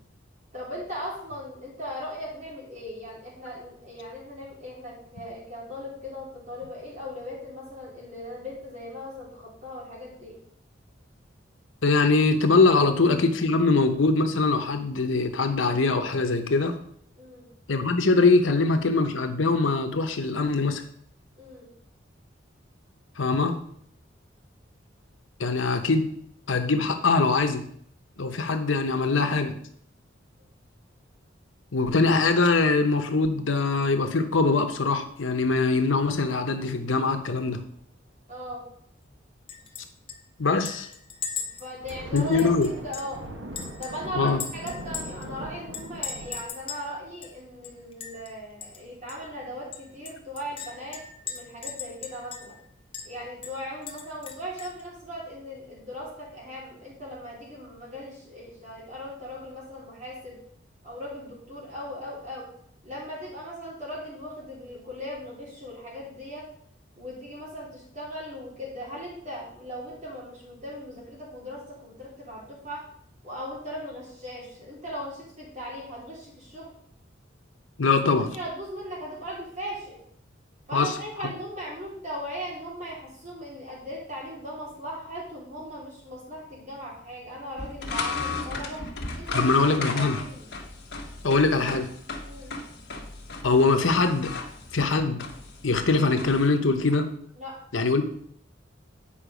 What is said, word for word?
طب انت اصلا انت رايك نعمل ايه؟ يعني احنا يعني احنا نعمل ايه؟ احنا ك- كطالب كده وانت طالبه، ايه الاولويات اللي مثلا اللي البنت زي ما مثلا تخطاها والحاجات دي؟ يعني تبلغ على طول، اكيد في امن موجود مثلا لو حد اتعدى عليها او حاجه زي كده. امم. يعني محدش يقدر يجي يكلمها كلمه مش عاجباه وما تروحش للامن مثلا. امم. فاهمه؟ يعني اكيد هتجيب حقها لو عايزه، لو في حد يعني عمل لها حاجه. وتاني حاجه المفروض آه، يبقى في رقابه بقى بصراحه، يعني ما يمنعوا مثلا الاعداد دي في الجامعه الكلام ده. اه. بس. فده انت ايه قرار رايك؟ اكيد، اه. طب انا رايي في اه. حاجات تانية، انا رايي ان هم، يعني انا رايي ان ال- يتعمل ندوات كتير توعي البنات من حاجات زي كده مثلا. يعني توعيهم مثلا وتوعي الشباب في نفس الوقت ان ال- دراستك اهم. انت لما هتيجي من مجال الش- الشغل، انت راجل مثلا محاسب او راجل دكتور او او او لما تبقى مثلا انت راجل واخد الكليه بالغش والحاجات ديت، وتيجي مثلا تشتغل وكده، هل انت لو انت ما- مش مهتم بمذاكرتك ودراستك وبترتب على الدفعه، و- او انت راجل غشاش، انت لو غشيت في التعليم هتغش في الشغل؟ لا طبعا. الدنيا هتبوظ منك، هتبقى راجل فاشل. فانا حصل. شايفه ان هم يعملوا توعيه، ان هم يحسوهم ان قد ايه التعليم ده مصلحتهم هم، مش مصلحه الجامعه في حاجه. انا راجل بعلم الطلبه، طب انتوا ما انا اقول لك على حاجه، بتشغلوني. اقول لك على حاجه. مم. هو ما في حد في حد يختلف عن الكلام اللي انت قلتيه ده؟ لا. يعني يقول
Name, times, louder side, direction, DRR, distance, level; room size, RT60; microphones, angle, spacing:
voice 1, 0.5-10.4 17.2-17.5 21.4-21.7 38.3-38.6 41.6-43.2 43.8-52.6 53.0-60.4 60.8-62.5 62.8-66.5 67.0-72.8 73.2-76.7 78.3-79.9 80.7-88.8 89.1-89.4 89.9-90.5 92.2-92.5 97.4-97.6, equal, 40° right, -5 dB, 3.5 m, -38 dB
voice 2, 11.8-16.8 17.7-20.8 23.2-23.6 25.4-26.1 26.5-27.6 28.2-29.5 31.7-37.6 40.4-40.9 42.1-42.7 44.1-44.4 77.8-78.3 80.7-81.3 89.3-90.2 91.2-91.9 93.4-94.3 94.7-95.2 95.6-97.1 97.7-98.1, left 3 dB, 90° left, 6 dB, 1.0 m, -22 dB
sound 1, 36.6-37.8 41.6-46.5, right 1 dB, 75° right, 1.3 m, -41 dB
Chink clink, 39.5-39.8 40.1-40.2 40.7-43.2 43.6-45.3 45.7-46.9 47.2-47.3 47.6-48.3 48.6-48.8 49.1-49.2 49.7-52.6 52.9-53.1 53.4-54.8, left 6 dB, 30° left, 0.9 m, -38 dB
sound 2, 87.6-96.5, left 4 dB, 60° left, 1.5 m, -35 dB
8.8 x 5.2 x 5.0 m, 0.66 s
head